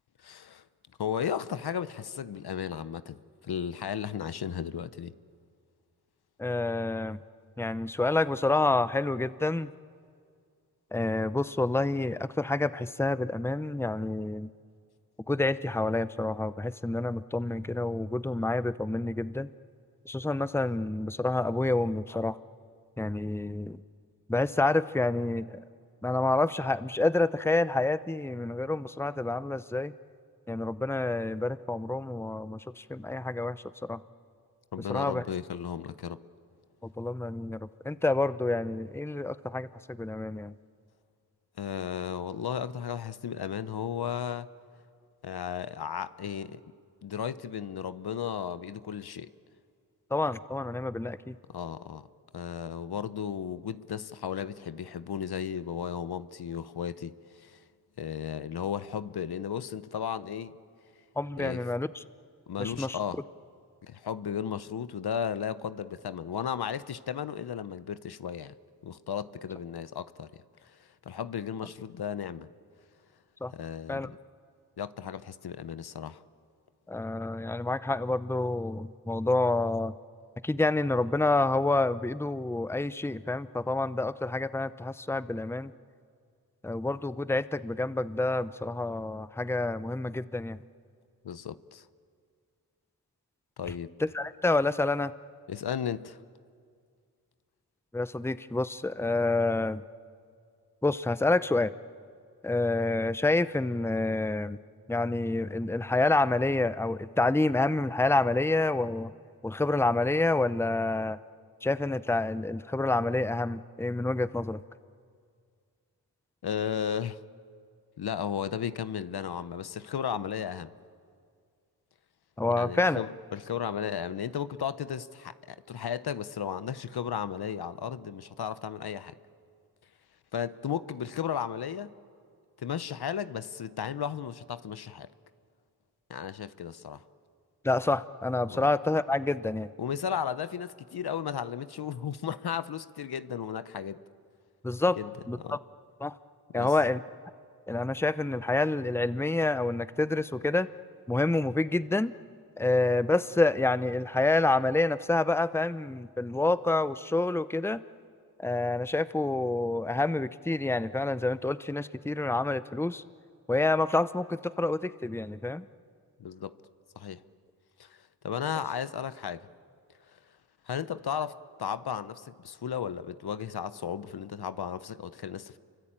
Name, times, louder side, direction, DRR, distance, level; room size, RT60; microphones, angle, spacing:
voice 1, 0.2-0.6 1.0-3.2 3.4-5.1 34.7-36.2 41.6-44.5 45.2-46.6 47.0-49.3 51.5-52.0 52.3-57.6 58.0-60.6 61.4-61.6 62.5-63.2 63.8-68.5 68.8-70.3 70.6-70.7 71.1-72.5 73.5-74.1 74.8-76.2 91.2-91.8 93.6-93.9 95.5-96.2 116.4-117.2 118.0-120.7 122.6-129.1 130.3-131.9 132.6-135.1 136.1-137.0 138.5-138.7 139.8-144.0 145.0-145.1 145.4-145.6 146.5-146.7 166.2-166.5 167.0-167.2 167.8-169.5 170.1-170.2 170.7-175.6, left 8 dB, 70° left, 14 dB, 0.9 m, -34 dB
voice 2, 6.4-7.2 7.6-9.7 10.9-14.5 15.3-19.5 20.1-22.3 23.0-23.8 24.3-25.6 26.0-29.9 30.5-34.0 34.9-35.2 36.8-40.5 50.1-51.4 61.2-62.0 62.6-63.0 73.4-73.5 73.9-74.1 76.9-79.9 80.4-85.7 86.6-90.6 94.0-95.1 97.9-99.8 100.8-101.7 102.4-104.6 104.9-109.1 109.4-111.2 111.6-114.6 122.4-123.0 137.6-139.7 144.6-145.0 145.3-145.6 146.0-146.2 146.5-147.0 147.7-150.7 151.1-152.1 152.6-157.8 158.4-163.0 163.5-165.7, left 2 dB, 5° left, 15 dB, 0.8 m, -28 dB
27.5 x 24.0 x 8.9 m, 2.2 s
cardioid pair, 45°, 39 cm